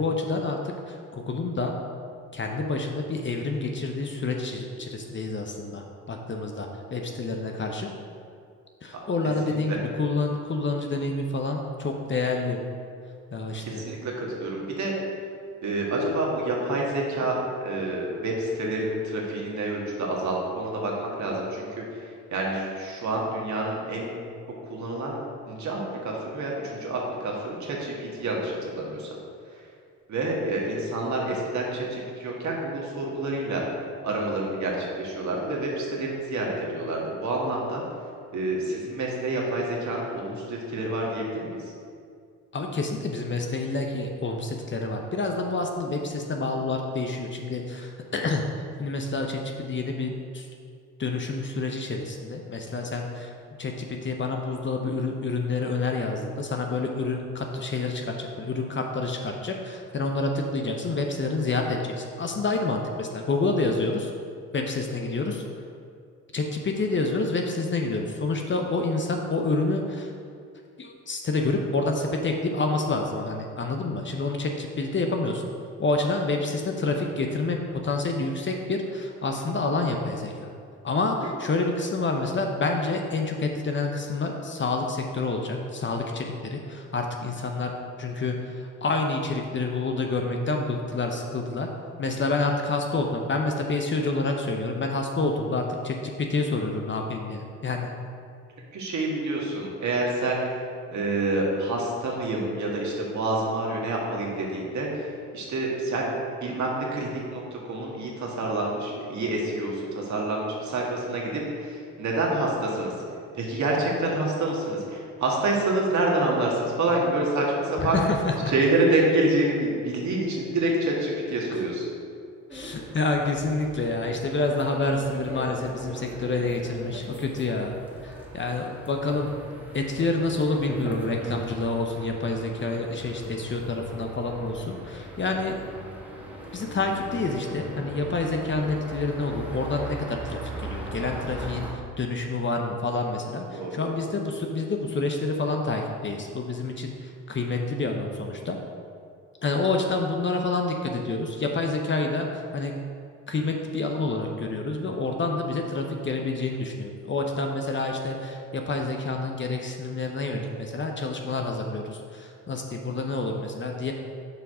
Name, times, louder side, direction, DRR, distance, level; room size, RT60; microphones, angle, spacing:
voice 1, 0.0-1.7 2.3-7.9 8.8-12.6 13.3-13.8 42.5-48.5 48.8-50.5 51.0-53.3 53.6-64.1 64.5-65.4 66.3-70.1 70.8-75.4 75.8-80.5 80.8-87.7 88.0-91.7 92.0-97.9 117.8-118.5 122.5-127.8 128.0-129.3 129.7-135.6 136.5-148.6 149.4-152.7 153.3-163.9, left 3 dB, 30° left, 3 dB, 0.8 m, -28 dB
voice 2, 9.5-9.8 13.6-14.9 15.6-17.4 17.6-24.1 24.6-25.2 25.5-29.2 30.1-33.6 34.0-37.8 38.3-41.6 98.7-100.6 100.9-106.1 106.4-112.9 113.3-118.0 118.5-121.9 143.5-143.7, right 2 dB, 50° right, -2 dB, 1.8 m, -27 dB
sound 1, 122.5-141.7, right 1 dB, 5° right, 1.6 m, -40 dB
6.6 x 4.6 x 4.8 m, 2.2 s
hypercardioid pair, 55°, 37 cm